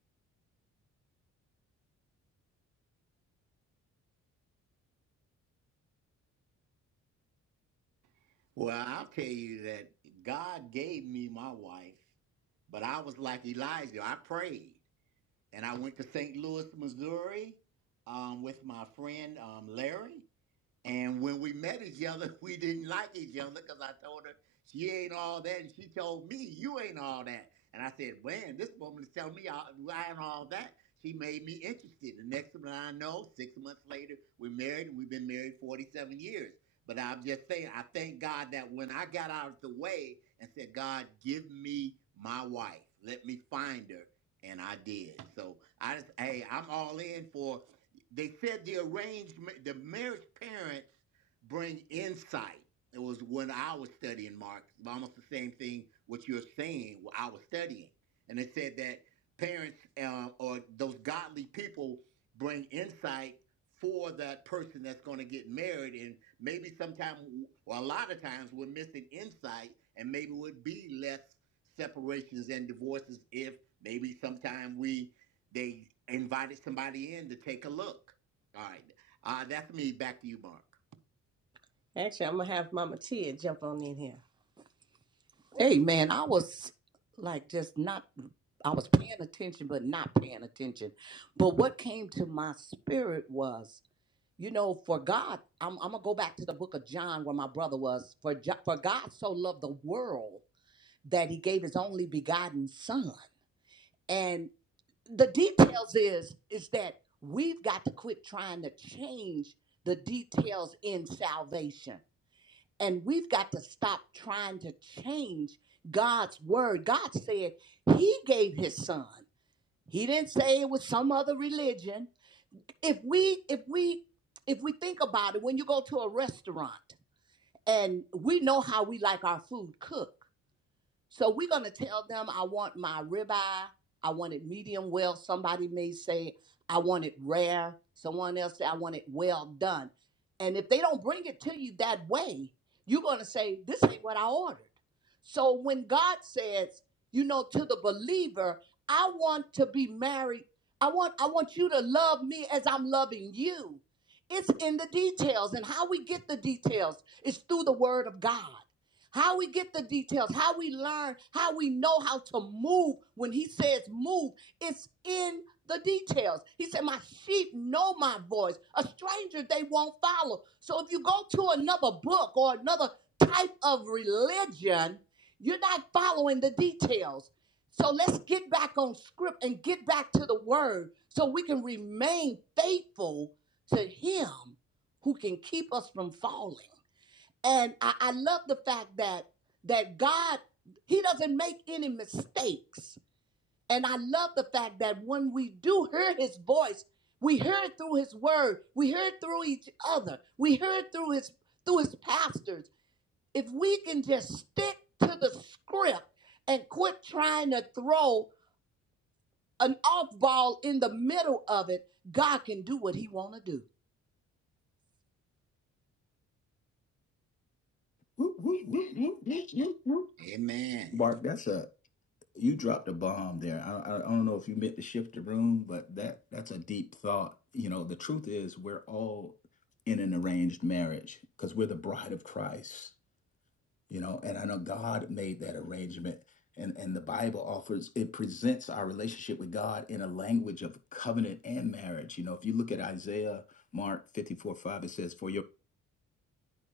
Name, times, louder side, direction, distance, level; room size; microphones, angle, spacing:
voice 1, 8.6-11.9 12.7-14.7 15.5-17.6 18.1-20.2 20.8-24.3 24.7-27.5 27.7-30.7 31.0-36.5 36.9-41.9 42.2-44.1 44.4-47.8 48.1-50.8 51.4-52.6 52.9-57.9 58.3-59.0 59.4-62.0 62.3-63.3 63.8-71.2 71.8-75.1 75.5-78.0 78.5-80.6 220.2-221.0, right 12 dB, 85° right, 1.0 m, -40 dB
voice 2, 82.0-84.2 85.5-86.7 87.2-88.3 88.6-93.7 94.4-100.4 101.1-103.3 104.1-104.5 105.1-106.9 107.2-109.4 109.9-112.0 112.8-115.5 115.8-117.5 117.9-119.2 119.9-122.1 122.8-124.0 124.5-126.8 127.7-130.1 131.1-133.7 134.0-136.3 136.7-137.7 138.0-139.9 140.4-142.5 142.9-144.6 145.3-146.7 147.1-148.5 148.9-150.4 150.8-153.8 154.3-158.6 159.1-165.4 165.7-170.4 170.6-172.9 173.2-175.0 175.4-177.2 177.8-180.9 181.1-183.3 183.7-184.4 185.0-186.6 187.4-189.2 189.6-190.4 190.9-192.9 193.7-196.8 197.2-201.3 201.7-202.6 203.3-204.7 205.0-206.0 206.5-208.2 209.6-211.8 212.0-213.6, right 5 dB, 15° right, 0.7 m, -30 dB
voice 3, 218.2-220.1 220.9-221.7 222.4-229.3 229.9-232.9 233.9-236.2 236.6-243.4 243.7-245.4, left 4 dB, 25° left, 0.8 m, -34 dB
11.0 x 4.2 x 3.2 m
cardioid pair, 90°, 30 cm